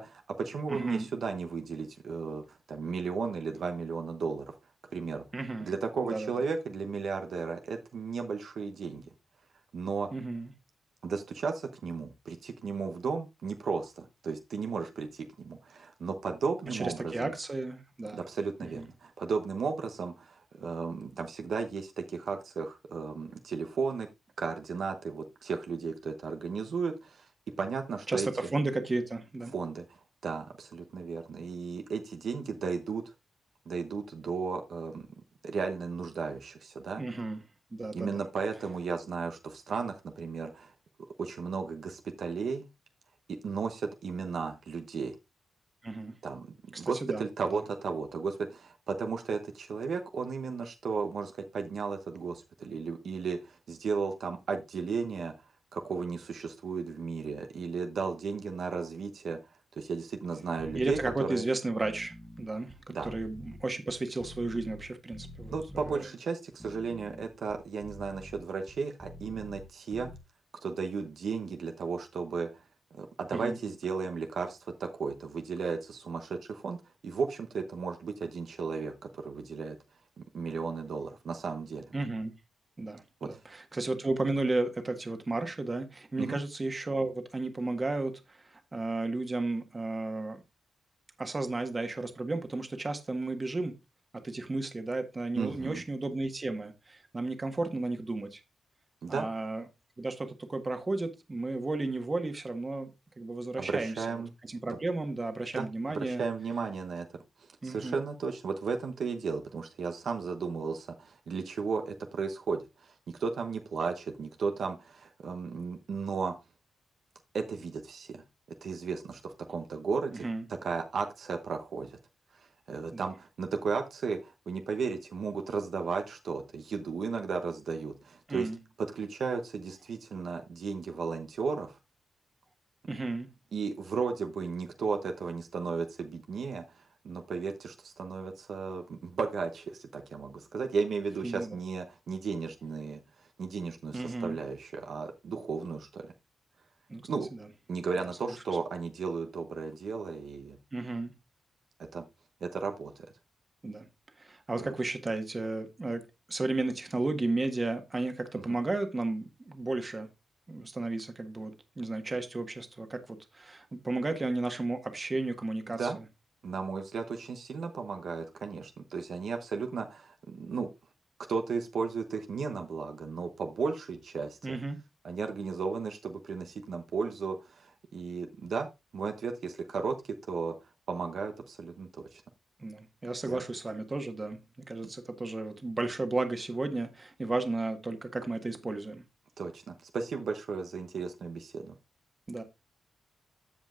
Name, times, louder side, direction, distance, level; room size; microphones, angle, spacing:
voice 1, 0.0-4.5 4.9-5.3 5.6-9.0 9.7-10.1 11.0-17.3 18.1-24.1 24.4-27.3 27.6-28.3 29.5-30.0 30.2-33.0 33.7-35.1 35.4-37.0 37.9-40.7 41.2-42.7 43.4-45.1 46.2-55.3 55.7-59.4 59.8-61.4 62.9-63.1 65.5-70.1 70.6-72.5 72.9-79.8 80.2-81.8 83.2-83.3 86.2-86.4 95.3-95.8 99.0-99.3 103.6-104.3 105.5-105.7 106.0-107.1 107.4-116.3 117.3-118.2 118.6-120.2 120.5-122.0 122.3-128.5 128.8-131.8 133.5-143.0 143.4-146.1 147.1-147.3 147.7-150.6 151.9-152.0 152.4-153.1 154.6-154.7 158.3-158.4 165.7-166.0 166.4-170.7 171.3-174.4 175.0-178.7 178.9-180.5 180.9-182.2 183.3-183.4 189.4-191.7, right 5 dB, 65° right, 0.9 m, -34 dB
voice 2, 0.7-1.1 5.3-5.8 6.1-6.4 10.1-10.5 16.7-18.2 18.7-18.9 28.1-29.5 37.0-37.4 37.7-38.1 45.8-46.1 46.7-47.2 47.5-47.6 60.7-66.0 73.3-73.6 81.9-82.3 82.8-90.4 91.2-93.7 94.2-98.4 99.1-99.6 100.0-102.9 103.2-104.2 104.4-106.2 107.6-108.0 120.1-120.4 122.9-123.1 128.3-128.6 132.9-133.3 141.2-141.5 143.9-144.4 146.9-147.0 150.7-151.1 153.6-153.9 154.2-156.0 156.3-160.1 160.5-166.0 174.4-174.8 182.6-184.4 184.7-189.0 192.3-192.4, right 2 dB, 30° right, 1.4 m, -33 dB
sound 1, 60.6-61.2 61.7-64.9 65.1-66.0 66.5-69.7 69.9-70.2, left 1 dB, 5° left, 1.4 m, -47 dB
15.5 x 5.2 x 2.5 m
cardioid pair, 100°, 0 cm